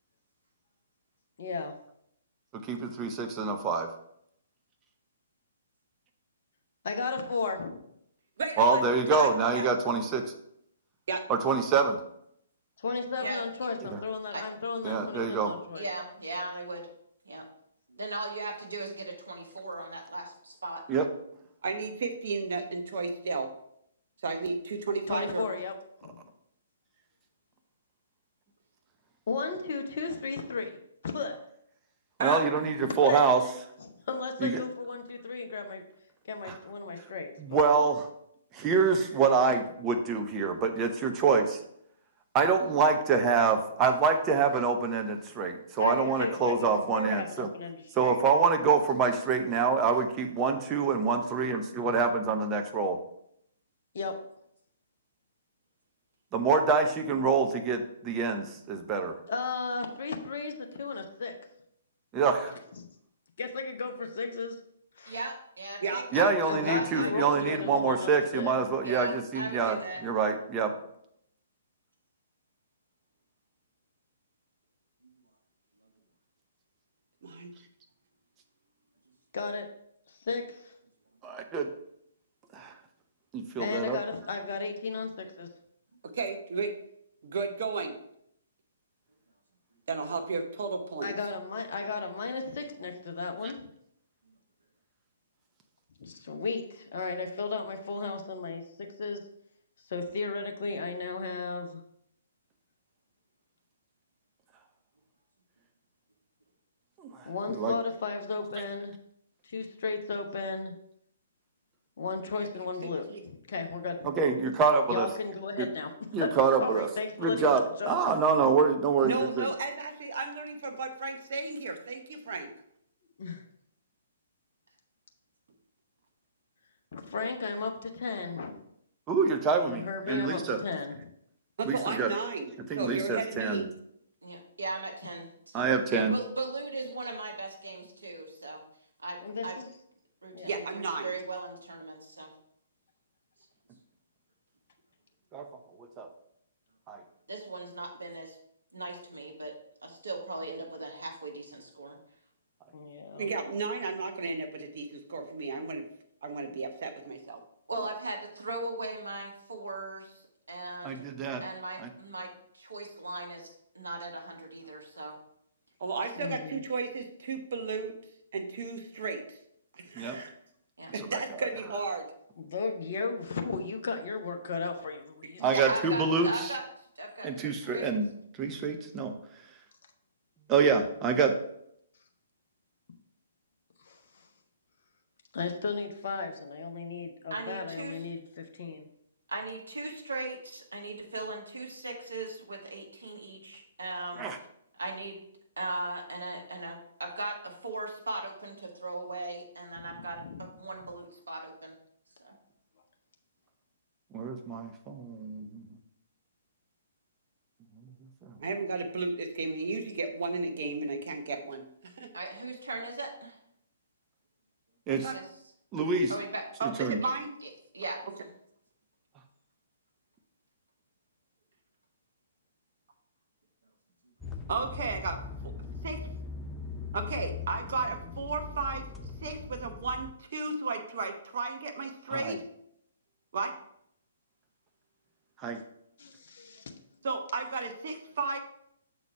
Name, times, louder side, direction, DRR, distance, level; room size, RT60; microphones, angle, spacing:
voice 1, 1.4-1.7 6.9-7.8 12.8-15.9 25.1-25.7 26.0-26.2 29.3-31.4 32.6-33.3 33.8-35.8 36.2-37.8 45.8-48.2 53.9-54.2 59.3-61.4 62.7-62.9 63.4-64.6 65.0-65.2 66.5-68.5 79.3-79.7 80.1-80.7 83.6-85.5 91.0-93.7 96.0-98.6 99.0-99.2 99.9-101.8 107.2-108.9 109.4-110.7 112.0-114.1 114.9-115.9 116.2-116.3 116.6-117.5 117.8-118.0 123.2-123.4 126.9-128.5 129.7-131.1 139.2-139.7 140.3-140.5 152.7-153.3 166.1-166.6 172.4-175.4 183.9-184.3 185.3-188.9 199.8-199.9 200.2-200.4 236.0-236.6, left 4 dB, 50° left, 4 dB, 0.7 m, -34 dB
voice 2, 2.5-3.9 8.6-10.2 11.3-12.0 14.8-15.5 20.9-21.1 32.2-33.4 34.4-34.6 36.4-36.6 37.4-38.1 38.5-41.6 42.3-47.5 48.0-53.0 56.3-59.1 62.1-62.5 66.1-69.8 70.0-70.7 81.5-81.6 82.5-82.7 83.3-84.0 107.0-107.1 107.5-107.8 114.0-115.1 115.6-115.7 116.1-116.9 117.2-119.5 129.1-130.6 131.7-132.1 132.7-133.6 135.5-136.1 145.3-145.5 146.0-146.1 146.9-147.0 160.8-161.4 161.8-161.9 170.0-170.2 171.1-171.2 175.4-176.5 177.2-178.1 178.4-179.1 180.5-181.3 194.2-194.4 204.1-205.6 208.2-208.3 214.9-215.1 215.7-216.1 216.8-217.0 232.1-232.4 235.4-235.6, right 5 dB, 20° right, 5 dB, 0.8 m, -26 dB
voice 3, 8.4-8.8 9.1-9.7 11.1-11.2 21.6-23.5 24.2-25.5 32.2-32.4 65.8-66.0 77.2-77.5 86.1-86.7 87.2-87.9 89.9-91.1 112.8-113.2 119.0-122.5 131.6-133.7 140.5-141.1 153.1-155.8 156.2-157.4 165.8-167.9 168.3-169.4 169.7-170.3 170.9-172.1 175.4-175.7 208.4-212.1 214.9-215.2 216.6-217.3 224.5-225.2 225.4-225.5 225.8-226.0 226.9-228.9 229.2-232.4 233.3-233.5 237.0-238.4, right 4 dB, 50° right, 5 dB, 0.9 m, -33 dB
voice 4, 15.7-16.9 17.2-17.5 17.9-20.8 65.1-67.1 68.8-70.0 131.9-132.0 134.2-138.6 139.0-139.6 140.2-142.3 147.3-148.4 148.7-149.5 149.8-152.0 157.7-160.1 160.5-161.0 161.4-162.3 162.5-165.2 170.8-170.9 175.7-176.6 177.0-177.9 187.3-188.0 189.3-194.2 194.8-195.2 195.6-201.7 202.2-202.3 212.1-213.4 215.0-215.3 216.1-216.4 217.4-218.3, right 2 dB, 70° right, 1 dB, 1.4 m, -38 dB
sound 1, 224.2-230.1, left 5 dB, 10° left, 0.6 m, -40 dB
6.9 x 4.1 x 4.5 m, 0.71 s
figure-of-eight pair, 125°, 0 cm